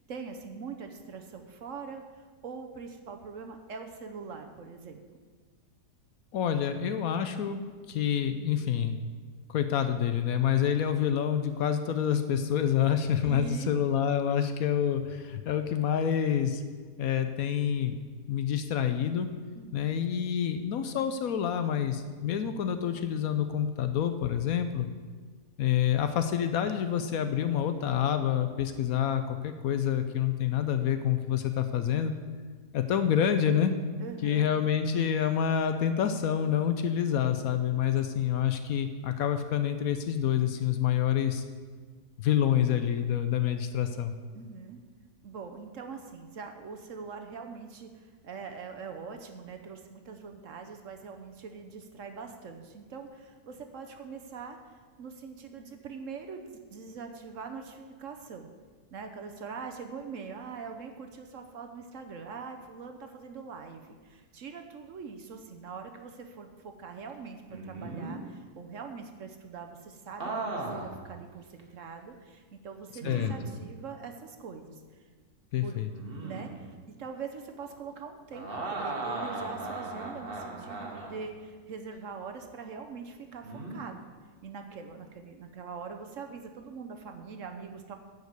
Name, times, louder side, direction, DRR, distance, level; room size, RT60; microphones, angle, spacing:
voice 1, 0.1-5.0 13.2-13.8 19.5-19.9 34.0-34.5 44.3-44.8 45.2-58.5 58.9-75.0 75.6-75.8 76.2-84.1 84.4-88.0, right 5 dB, 60° right, 5 dB, 1.0 m, -43 dB
voice 2, 6.3-9.0 9.5-16.6 17.0-18.0 18.3-19.3 19.7-24.9 25.6-32.1 32.7-33.7 34.2-41.4 42.2-44.1 73.0-73.3 75.5-75.9, left 9 dB, 70° left, 8 dB, 1.0 m, -27 dB
Hmm Ahh, 67.5-68.2 70.2-71.0 71.6-71.7 73.0-73.6 75.9-76.6 78.3-81.2 83.4-83.8, right 2 dB, 35° right, 1.4 m, -37 dB
10.5 x 5.1 x 8.0 m, 1.5 s
omnidirectional pair, 1.7 m